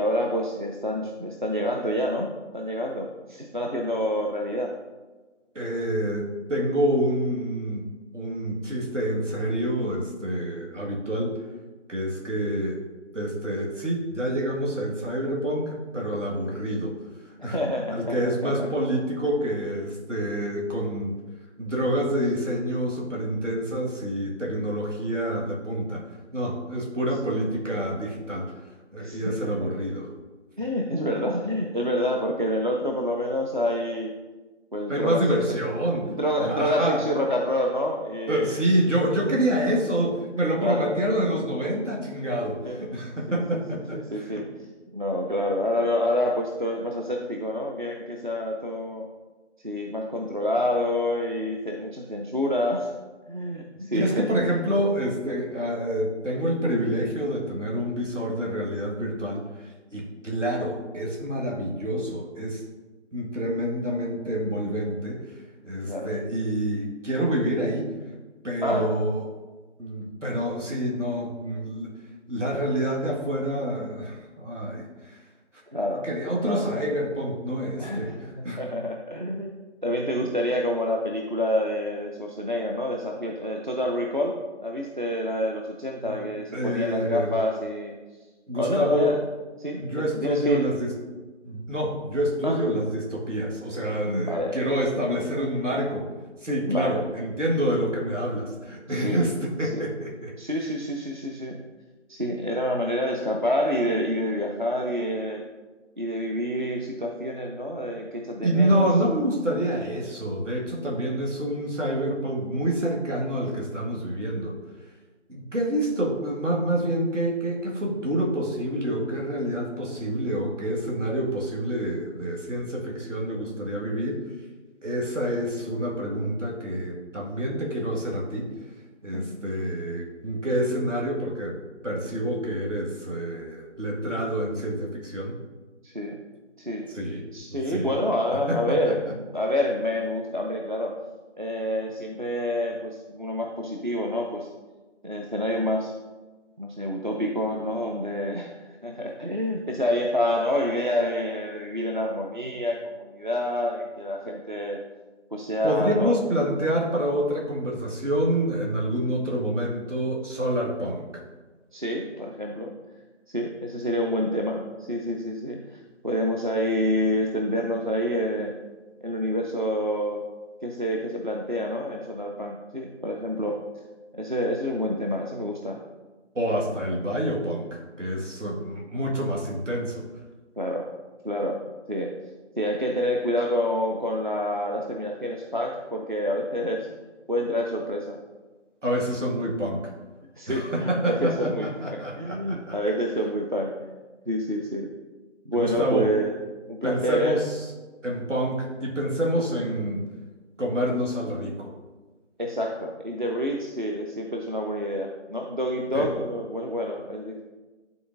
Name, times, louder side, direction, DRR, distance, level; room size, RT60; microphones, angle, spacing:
voice 1, 0.0-4.7 17.4-18.7 29.0-29.7 30.6-34.1 34.7-35.5 36.1-38.8 39.2-39.4 40.6-41.0 42.6-42.8 43.3-44.5 44.9-49.1 49.6-52.9 53.3-54.3 65.9-66.1 68.6-68.9 75.7-76.1 76.4-76.7 77.8-79.5 79.8-88.0 88.6-89.2 89.6-90.6 92.4-92.6 94.0-94.6 96.7-97.0 98.9-99.2 99.6-99.8 100.4-101.6 102.1-105.4 106.0-108.9 129.1-129.4 135.8-136.2 136.6-136.9 137.3-140.9 141.4-144.5 145.0-145.9 146.6-154.8 155.3-156.2 161.7-162.8 163.3-168.5 169.0-170.2 170.6-173.6 174.1-175.8 180.6-180.9 181.2-181.6 181.9-182.1 182.6-186.9 187.3-188.2 190.4-193.7 194.3-194.9 195.5-196.3 196.7-197.4 202.4-207.4, equal, 45° right, 0 dB, 0.5 m, -28 dB
voice 2, 5.6-7.9 8.1-11.4 11.9-12.8 13.1-16.9 17.4-17.6 17.9-21.1 21.6-26.0 26.3-28.5 28.9-30.1 34.9-36.1 36.4-37.0 38.3-44.3 53.9-62.6 63.1-65.4 65.6-67.9 68.4-69.3 69.8-71.9 72.3-75.2 76.0-78.1 78.4-78.6 86.0-87.3 88.5-89.1 89.8-90.9 91.4-96.1 96.4-100.3 108.4-114.6 115.3-124.2 124.8-128.5 129.0-131.6 131.8-135.4 136.9-137.3 137.5-138.0 138.5-138.7 155.6-161.2 176.3-180.0 188.8-189.9 190.5-192.8 195.5-196.1 196.8-197.6 198.0-200.1 200.6-201.7 205.9-206.1, equal, 85° right, -3 dB, 1.8 m, -27 dB
11.5 x 3.9 x 2.6 m, 1.2 s
figure-of-eight pair, 165°, 36 cm